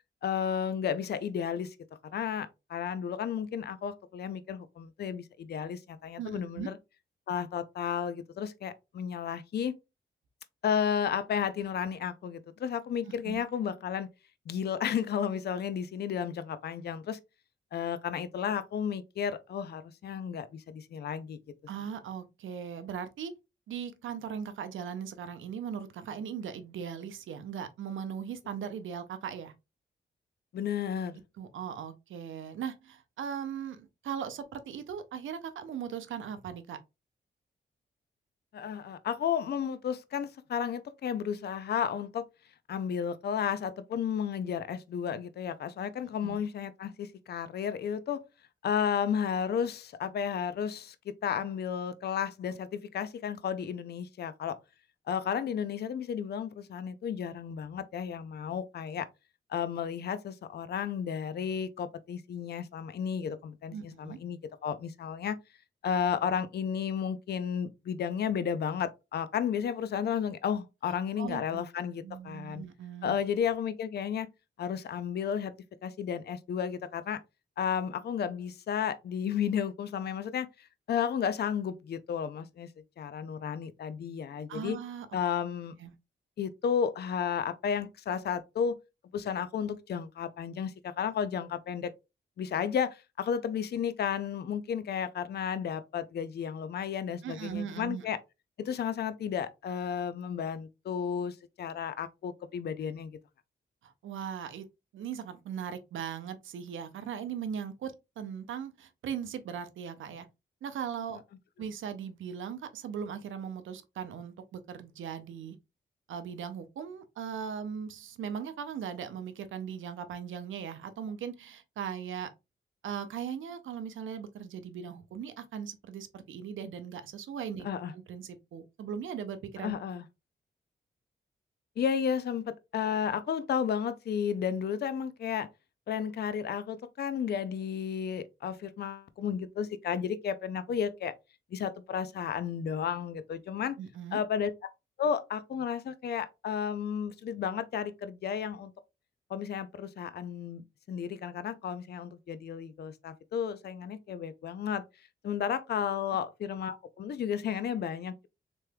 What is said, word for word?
Eee, nggak bisa idealis gitu karena karena dulu kan mungkin aku waktu kuliah mikir hukum itu ya bisa idealis, nyatanya tuh Mhm bener-bener mhm. salah total gitu. Terus kayak menyalahi, eee, apa ya, hati nurani aku gitu. Terus aku mikir Mhm. kayaknya aku bakalan gila kalau misalnya di sini dalam jangka panjang. Terus, eee, karena itulah aku mikir, "Oh harusnya nggak bisa di sini lagi," gitu sih. Ah, oke. Berarti di kantor yang Kakak jalanin sekarang ini menurut Kakak ini nggak idealis ya? Nggak memenuhi standar ideal Kakak ya? Bener. Gitu, oh oke. Nah, mmm, kalau seperti itu akhirnya Kakak memutuskan apa nih, Kak? Heeh heeh. Aku memutuskan sekarang itu kayak berusaha untuk ambil kelas ataupun mengejar S dua gitu ya, Kak. Soalnya kan kalau mau Mhm. misalnya transisi karir itu tuh, mmm, harus apa ya, harus kita ambil kelas dan sertifikasi kan kalau di Indonesia. Kalau, eee, karena di Indonesia tuh bisa dibilang perusahaan itu jarang banget ya yang mau kayak, eee, melihat seseorang dari kompetisinya selama ini gitu, kompetensinya selama Mhm. ini gitu. Kalau misalnya Eee, orang ini mungkin bidangnya beda banget, eee, kan biasanya perusahaan tuh langsung kayak, "Oh, orang ini Oh nggak relevan," gitu gitu, kan. mhm. Heeh, jadi aku mikir kayaknya harus ambil sertifikasi dan S dua gitu karena, mmm, aku nggak bisa di bidang hukum selamanya, maksudnya, eee, aku nggak sanggup gitu loh maksudnya secara nurani tadi ya. Jadi, Ah, mmm, oke. itu ha apa yang salah satu keputusan aku untuk jangka panjang sih, Kak, karena kalau jangka pendek bisa aja aku tetap di sini kan, mungkin kayak karena dapat gaji yang lumayan dan Mhm sebagainya. mhm Cuman mhm. kayak itu sangat-sangat tidak, eee, membantu secara aku kepribadiannya gitu, Kak. Wah, it ini sangat menarik banget sih ya, karena ini menyangkut tentang prinsip berarti ya, Kak, ya. Nah, kalau Heeh. bisa dibilang, Kak, sebelum akhirnya memutuskan untuk bekerja di, eee, bidang hukum, mmm, s memangnya Kakak nggak ada memikirkan di jangka panjangnya ya? Atau mungkin kayak, eee, kayaknya kalau misalnya bekerja di bidang hukum nih akan seperti seperti ini deh dan nggak sesuai nih Heeh heeh. dengan prinsipku. Sebelumnya ada berpikiran Heeh heeh. Iya iya sempet, eee, aku tahu banget sih dan dulu tuh emang kayak plan karir aku tuh kan nggak di, eee, firma hukum gitu sih, Kak. Jadi kayak plan aku ya kayak di satu perusahaan doang gitu. Cuman, mhm, eee, pada saat itu aku ngerasa kayak, mmm, sulit banget cari kerja yang untuk kalau misalnya perusahaan sendiri kan, karena kalau misalnya untuk jadi legal staff itu saingannya kayak banyak banget. Sementara kalau firma hukum itu juga saingannya banyak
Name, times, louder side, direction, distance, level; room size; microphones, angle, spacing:
voice 1, 0.2-1.8 2.1-6.8 7.3-9.7 10.6-14.1 14.5-17.2 17.7-21.4 30.5-31.2 38.5-42.2 42.7-48.2 48.6-54.6 55.1-59.1 59.5-65.4 65.8-72.6 73.0-74.3 74.6-75.5 75.8-77.2 77.6-82.7 83.0-84.8 85.1-85.8 86.4-88.8 89.1-91.9 92.4-98.2 98.6-103.2 127.6-127.9 129.6-130.1 131.8-135.5 135.9-141.1 141.5-143.8 144.1-144.5 145.0-148.7 149.3-150.6 150.9-154.8 155.2-158.3, left 8 dB, 55° left, 0.4 m, -33 dB
voice 2, 6.2-6.7 13.2-13.4 21.7-23.3 23.7-29.5 31.4-36.8 46.2-46.4 63.7-64.2 71.2-71.6 72.0-73.2 84.5-85.1 85.8-85.9 97.2-98.0 103.8-104.7 104.9-110.3 110.6-111.2 111.6-115.6 116.1-122.3 122.8-127.7 127.9-129.7 143.8-144.2, right 8 dB, 85° right, 0.5 m, -39 dB
3.2 x 3.0 x 2.2 m
cardioid pair, 60°, 20 cm